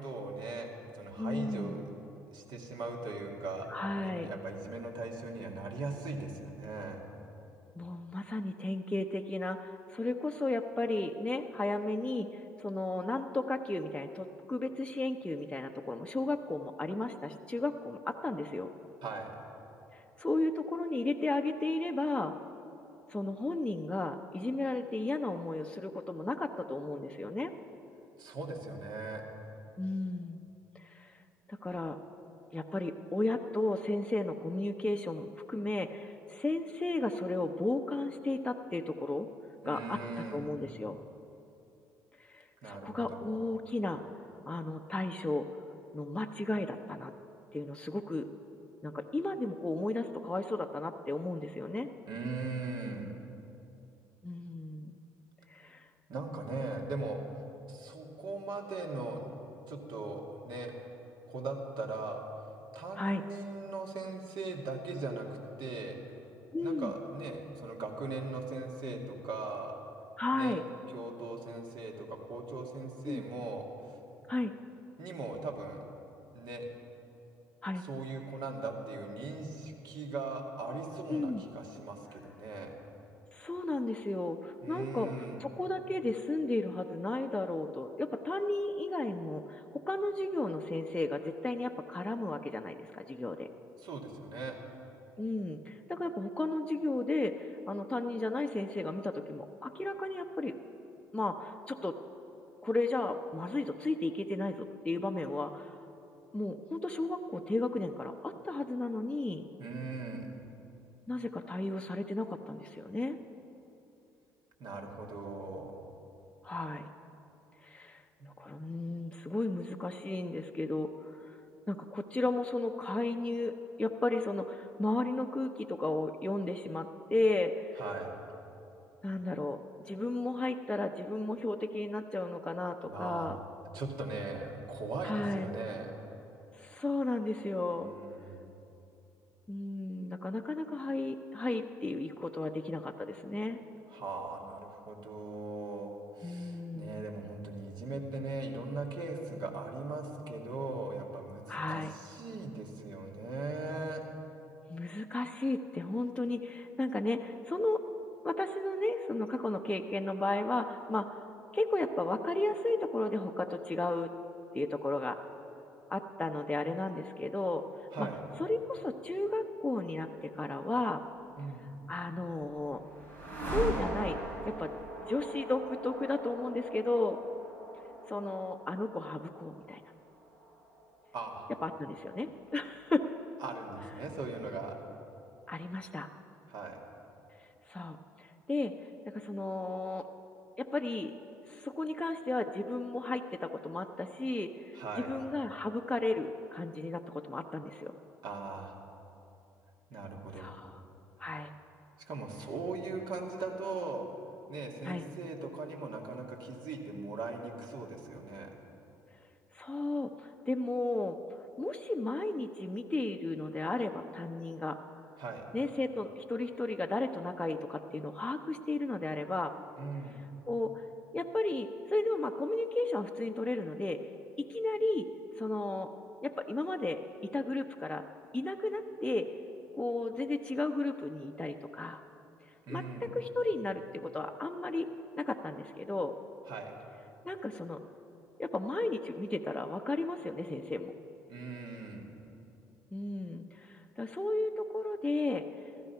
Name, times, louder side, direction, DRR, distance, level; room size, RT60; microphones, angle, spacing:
voice 1, 0.0-1.8 2.3-3.7 4.0-7.0 19.0-19.4 28.2-29.2 39.6-40.5 42.6-43.3 52.1-53.1 56.1-57.2 57.7-59.3 59.7-60.7 61.3-62.2 62.7-65.3 65.6-66.0 66.6-69.7 70.3-70.6 70.9-74.0 75.0-75.8 76.3-76.7 77.8-82.7 84.6-85.4 93.8-94.6 109.6-110.3 114.6-115.8 118.2-118.3 127.8-128.1 132.9-133.4 133.7-135.9 137.7-138.5 143.9-154.0 167.9-168.2 171.4-171.7 181.1-181.5 183.4-184.8 186.5-186.8 194.7-195.1 198.2-198.8 199.9-200.5 202.1-204.1 204.5-208.5 215.2-215.4 219.8-220.2 232.7-233.1 236.5-236.7 241.3-242.1, right 3 dB, 60° right, 1 dB, 2.3 m, -39 dB
voice 2, 1.2-1.8 3.7-4.3 7.8-18.7 19.9-22.3 23.1-27.5 29.8-30.5 30.7-31.2 31.5-32.0 32.5-39.3 39.6-40.0 40.3-41.0 42.2-44.1 44.5-45.5 45.9-47.1 47.5-48.3 48.8-51.9 54.2-55.0 55.5-55.9 63.0-63.2 66.5-66.9 70.2-70.6 73.0-73.2 74.3-74.5 77.6-77.8 81.1-81.4 83.3-93.5 95.2-100.5 101.1-102.0 102.6-105.7 106.3-109.4 111.1-113.2 116.4-116.9 117.6-121.4 121.7-127.8 129.0-133.4 135.0-135.5 136.5-137.9 139.5-143.6 146.2-147.0 151.5-151.9 154.7-157.9 158.2-161.3 161.5-164.1 164.5-165.2 165.9-167.6 168.0-168.1 168.4-171.0 171.9-172.8 173.5-174.2 174.4-174.7 175.1-177.2 178.1-179.8 181.6-183.1 185.5-186.1 187.4-190.1 190.6-191.1 191.5-197.9 200.4-200.8 201.2-201.5 204.8-205.0 209.5-211.2 211.6-214.8 215.5-219.5 220.5-220.8 221.1-224.0 224.4-225.1 225.4-225.9 226.2-227.0 227.3-228.0 228.3-229.3 229.8-232.0 232.7-234.9 235.1-236.1 237.2-237.8 238.4-240.9 242.9-245.4, left 2 dB, 10° left, 3 dB, 0.8 m, -34 dB
sound 1, 171.9-182.0, right 2 dB, 90° right, 3.7 m, -41 dB
14.5 x 14.5 x 5.7 m, 2.8 s
hypercardioid pair, 60°, 9 cm